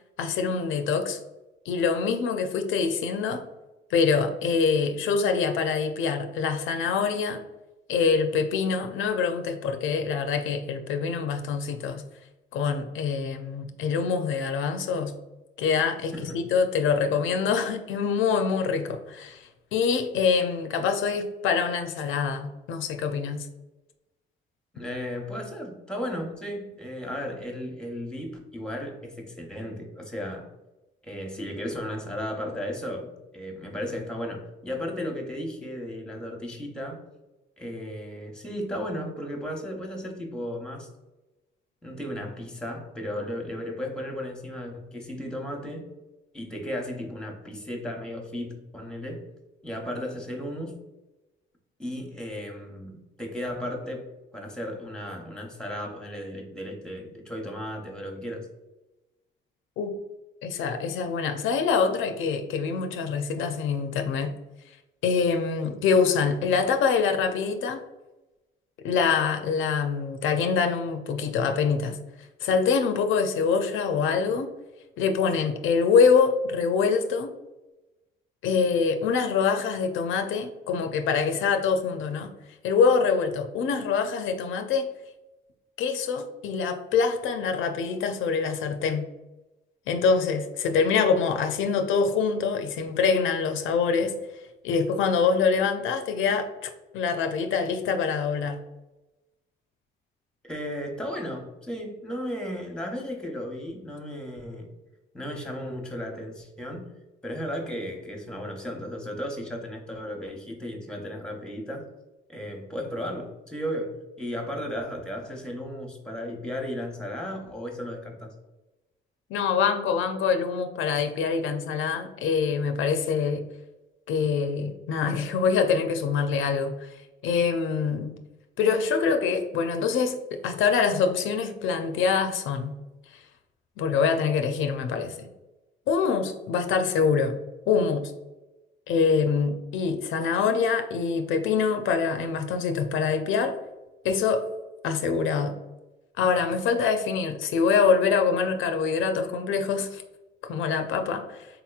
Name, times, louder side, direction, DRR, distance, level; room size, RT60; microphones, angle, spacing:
voice 1, 0.2-1.2 1.7-3.4 3.9-7.4 7.9-12.0 12.5-15.1 15.6-23.5 59.8-60.0 60.4-64.3 65.0-67.8 68.8-72.0 72.4-74.5 75.0-77.3 78.4-82.3 82.6-84.9 85.8-89.1 89.9-94.2 94.6-98.6 119.3-123.4 124.1-128.1 128.6-132.8 133.1-133.2 133.8-135.3 135.9-137.4 137.7-138.1 138.9-143.6 144.0-144.5 144.8-145.6 146.2-150.0 150.5-151.5, left 5 dB, 80° left, 7 dB, 0.4 m, -25 dB
voice 2, 24.7-30.5 31.0-37.0 37.6-40.9 41.8-45.9 46.3-49.3 49.6-50.8 51.8-58.5 100.5-104.7 105.1-106.9 107.2-111.9 112.3-118.3, equal, 5° left, 2 dB, 0.8 m, -35 dB
3.8 x 2.9 x 2.3 m, 1.0 s
cardioid pair, 90°, 20 cm